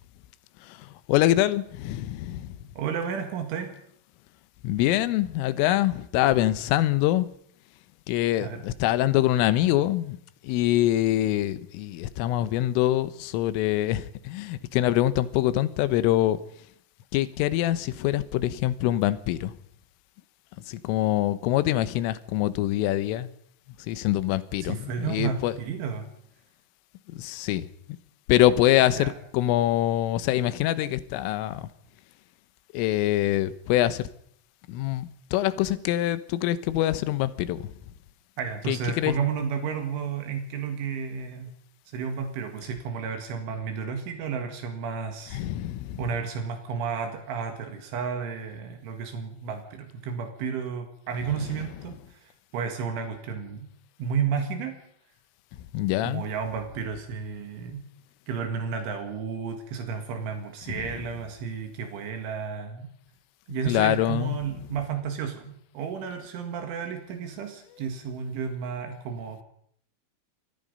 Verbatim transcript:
Hola, ¿qué tal? Hola, buenas, ¿cómo estáis? Bien, acá estaba pensando A que ver. estaba hablando con un amigo y, y estábamos viendo sobre, es que una pregunta un poco tonta, pero ¿qué, qué harías si fueras, por ejemplo, un vampiro? Así como, ¿cómo te imaginas como tu día a día? Sí, siendo un Si vampiro. fuera un Y pues, vampiro. sí, pero puede hacer Ya. como, o sea, imagínate que está eh, puede hacer mm, todas las cosas que tú crees que puede hacer un vampiro, po. Ah, ya, ¿Qué, qué entonces crees? pongámonos de acuerdo en qué es lo que sería un vampiro. Pues si es como la versión más mitológica o la versión más. Una versión más como at- aterrizada de lo que es un vampiro. Porque un vampiro, a mi conocimiento, puede ser una cuestión muy mágica, como ¿Ya? ya un vampiro así que duerme en un ataúd, que se transforma en murciélago, así, que vuela. Y eso sería Claro. como el más fantasioso. O una versión más realista quizás, que según yo es más es como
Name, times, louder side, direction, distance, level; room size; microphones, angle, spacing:
voice 1, 0.6-2.6 4.6-7.3 8.1-10.2 10.4-16.4 17.1-19.6 20.7-23.3 23.8-25.6 27.1-27.7 28.3-31.7 32.7-34.1 34.7-37.8 38.7-39.2 45.3-46.0 55.5-56.3 60.7-60.8 63.7-64.4, left 14 dB, 85° left, 3.6 m, -24 dB
voice 2, 2.8-3.7 8.4-8.6 24.6-26.1 28.9-29.1 38.4-41.5 41.9-45.5 46.0-53.7 54.0-54.8 56.0-57.8 58.3-62.9 63.5-69.4, right 6 dB, 75° right, 4.3 m, -32 dB
26.0 x 19.0 x 5.4 m
omnidirectional pair, 5.7 m